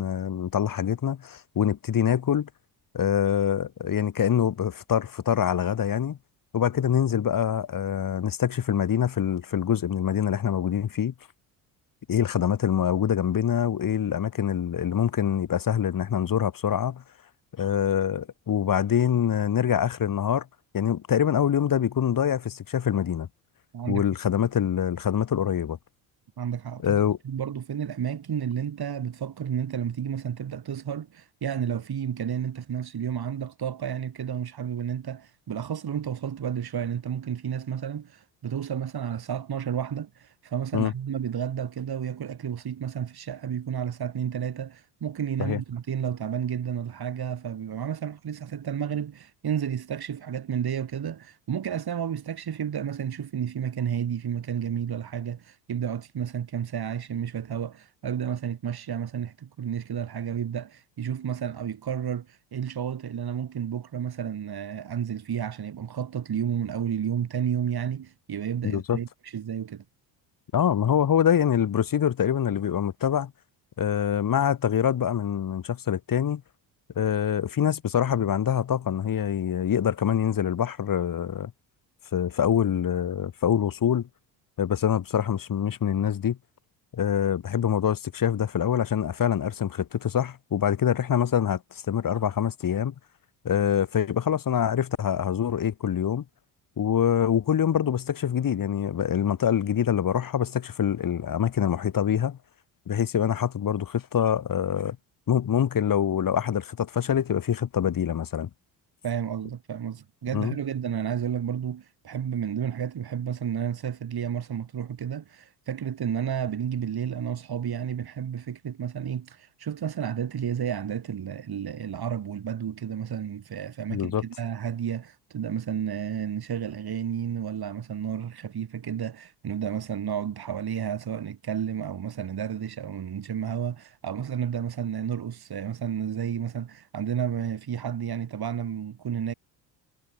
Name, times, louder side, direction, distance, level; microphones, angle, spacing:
voice 1, 0.0-2.5 2.9-6.2 6.5-11.1 12.1-17.0 17.6-20.5 20.7-23.3 23.9-25.8 26.8-27.2 40.7-40.9 45.4-45.6 68.6-69.0 70.5-73.3 73.8-76.4 77.0-81.5 82.1-84.1 84.6-86.4 86.9-92.9 93.5-96.2 96.8-102.4 102.9-105.0 105.3-108.5 110.3-110.6 123.9-124.2, left 9 dB, 40° left, 1.8 m, -25 dB
voice 2, 26.4-69.8 109.0-139.3, right 8 dB, 45° right, 5.4 m, -31 dB
supercardioid pair, 70°, 50 cm